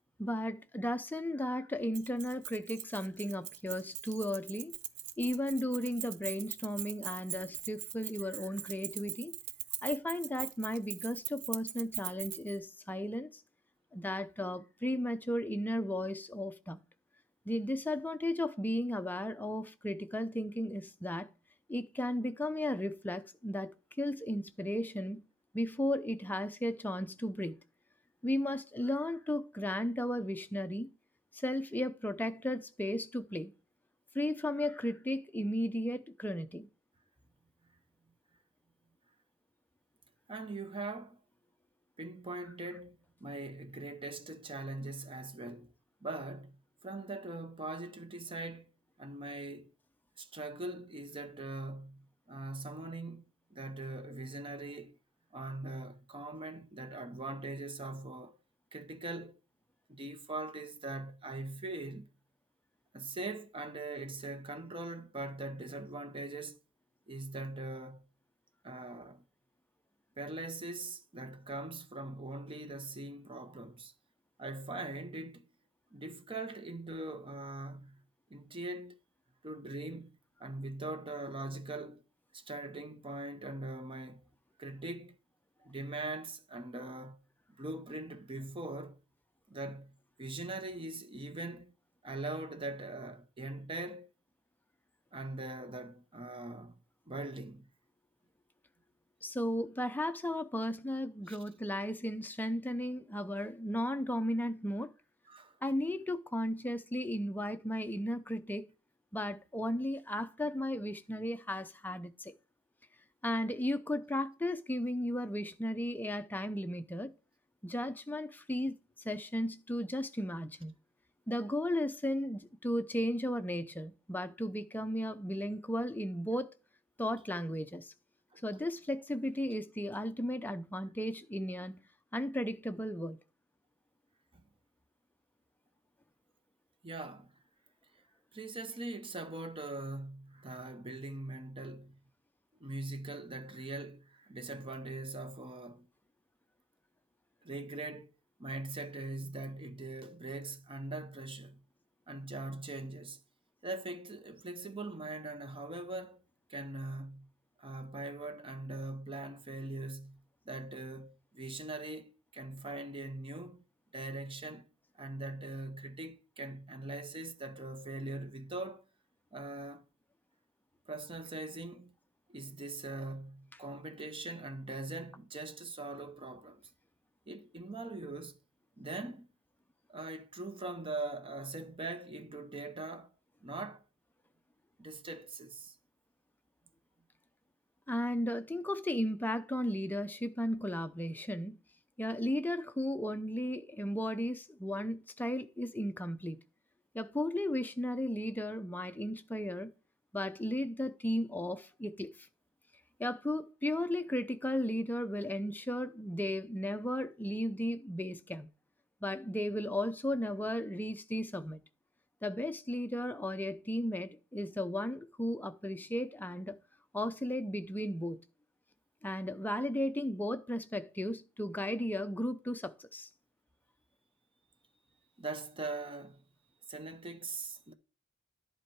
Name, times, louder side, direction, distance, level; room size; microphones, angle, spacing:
voice 1, 0.2-4.7 5.2-9.3 9.8-13.4 13.9-16.8 17.5-21.3 21.7-25.3 25.5-27.6 28.2-30.9 31.3-33.5 34.1-36.7 99.2-104.9 105.6-108.7 109.1-112.3 113.2-117.1 117.6-118.8 119.0-120.7 121.3-126.5 127.0-127.9 128.4-131.9 132.1-133.2 187.9-191.6 192.0-196.4 196.9-199.7 200.1-202.1 203.0-208.5 209.0-211.6 212.2-216.6 216.9-218.2 219.0-223.1, left 1 dB, 10° left, 0.5 m, -35 dB
Keys jangling, 1.9-12.6, right 12 dB, 90° right, 0.7 m, -41 dB
voice 2, 40.3-41.2 42.0-45.7 46.0-48.7 49.0-49.7 50.2-55.0 55.3-58.4 58.7-59.4 59.9-62.1 62.9-66.6 67.1-68.0 68.6-69.2 70.2-73.9 74.4-75.5 75.9-78.0 78.3-79.0 79.4-82.0 82.3-84.2 84.6-85.1 85.6-87.2 87.6-89.0 89.5-91.7 92.0-94.1 95.1-96.8 97.1-97.7 101.3-101.4 105.3-105.6 128.3-128.4 134.3-134.4 136.8-137.4 138.3-142.0 142.6-145.9 147.4-148.1 148.4-151.6 152.1-153.2 153.6-156.2 156.5-157.3 157.6-163.6 163.9-164.7 164.9-168.8 169.3-169.8 170.9-171.9 172.3-176.6 177.3-178.4 178.8-179.3 179.9-183.1 183.4-183.8 184.8-185.8 225.2-226.2 226.7-227.7, right 2 dB, 25° right, 0.8 m, -42 dB
10.5 x 4.3 x 4.6 m
head